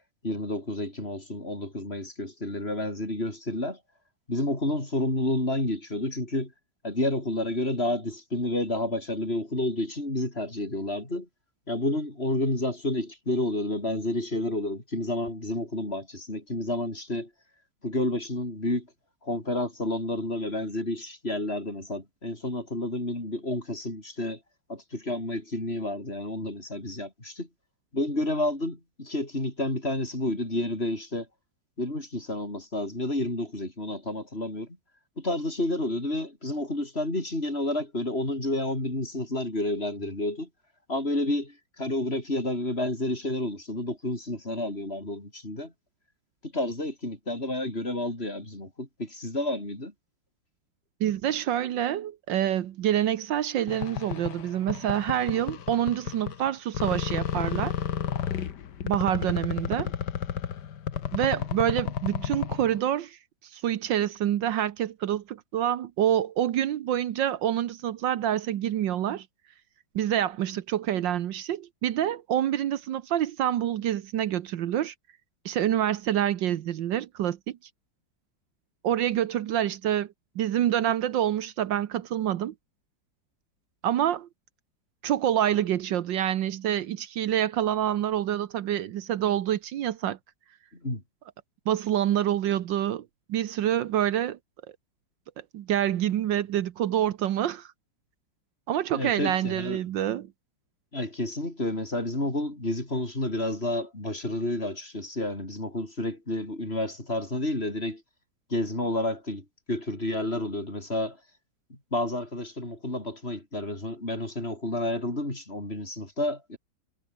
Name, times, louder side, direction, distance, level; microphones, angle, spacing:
voice 1, 0.2-3.8 4.3-6.5 6.8-11.3 11.7-17.3 17.8-18.9 19.2-24.4 24.7-27.5 27.9-31.3 31.8-34.7 35.2-40.5 40.9-45.7 46.4-49.9 90.8-91.0 98.9-99.8 100.9-108.0 108.5-111.2 111.7-116.6, left 1 dB, 30° left, 6.0 m, -30 dB
voice 2, 51.0-57.7 58.8-59.9 61.1-63.2 63.5-69.2 69.9-74.9 75.4-77.6 78.8-80.1 80.3-82.5 83.8-84.3 85.0-90.2 91.7-94.4 95.5-97.7 98.7-100.3, right 11 dB, 75° right, 1.6 m, -27 dB
sound 1, 53.7-56.5 56.7-62.8, left 9 dB, 60° left, 1.8 m, -32 dB
omnidirectional pair, 2.1 m